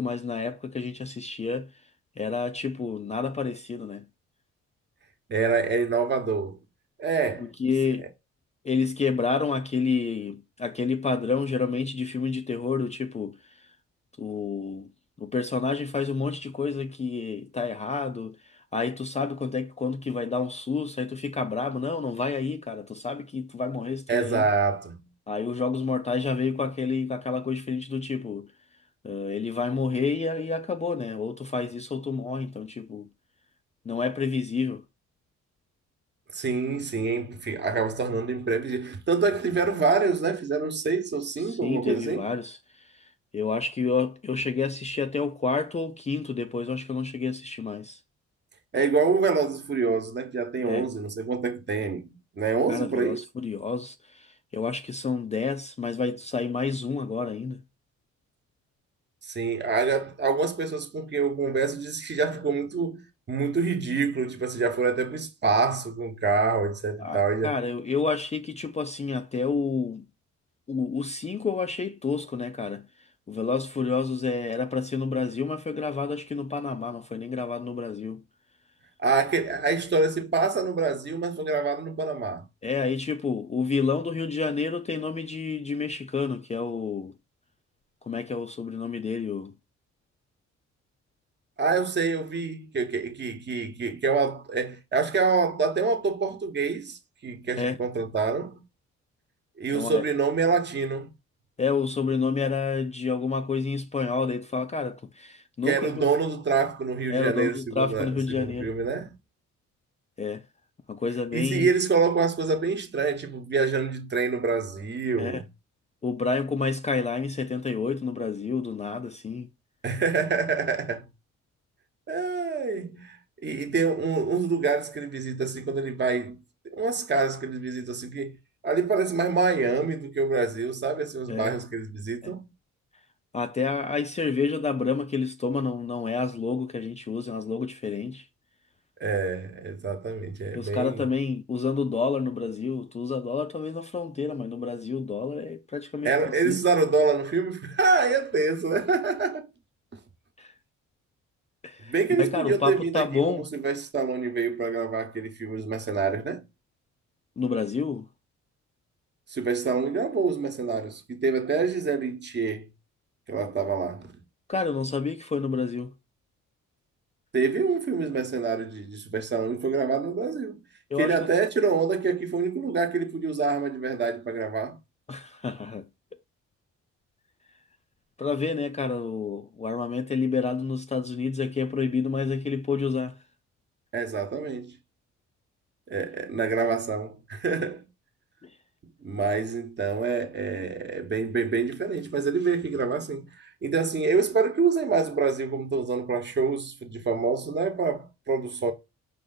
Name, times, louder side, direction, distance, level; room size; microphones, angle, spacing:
voice 1, 0.0-1.7 2.2-4.0 7.4-8.0 8.6-13.7 14.2-14.9 15.2-24.4 25.3-28.5 29.0-33.1 33.9-34.8 41.4-43.1 43.3-48.0 50.7-50.9 52.7-57.6 67.0-70.1 70.7-72.9 73.3-78.2 82.6-87.1 88.0-89.5 97.6-97.8 99.7-100.0 101.6-106.1 107.1-108.7 110.2-110.4 110.9-111.7 115.2-115.4 116.0-119.5 131.3-131.6 132.2-132.3 133.3-138.3 140.5-146.1 146.4-146.6 150.4-150.5 151.6-153.5 157.4-158.1 164.5-165.9 170.9-171.2 175.1-175.9 178.2-183.2 188.4-188.5, left 5 dB, 25° left, 0.4 m, -29 dB
voice 2, 5.3-6.6 7.0-7.5 24.1-25.0 36.3-42.2 48.7-53.2 59.2-63.0 63.3-67.5 79.0-82.4 91.6-98.6 99.6-101.1 105.7-108.1 108.3-109.1 111.3-115.5 119.8-121.0 122.1-123.2 123.4-128.4 128.6-132.4 139.0-141.0 146.0-149.5 151.9-156.4 159.3-162.7 163.3-164.1 167.3-170.6 171.0-174.8 183.9-184.7 185.9-187.8 189.0-198.7, right 4 dB, 35° right, 1.0 m, -26 dB
4.9 x 2.6 x 3.9 m
cardioid pair, 90°, 30 cm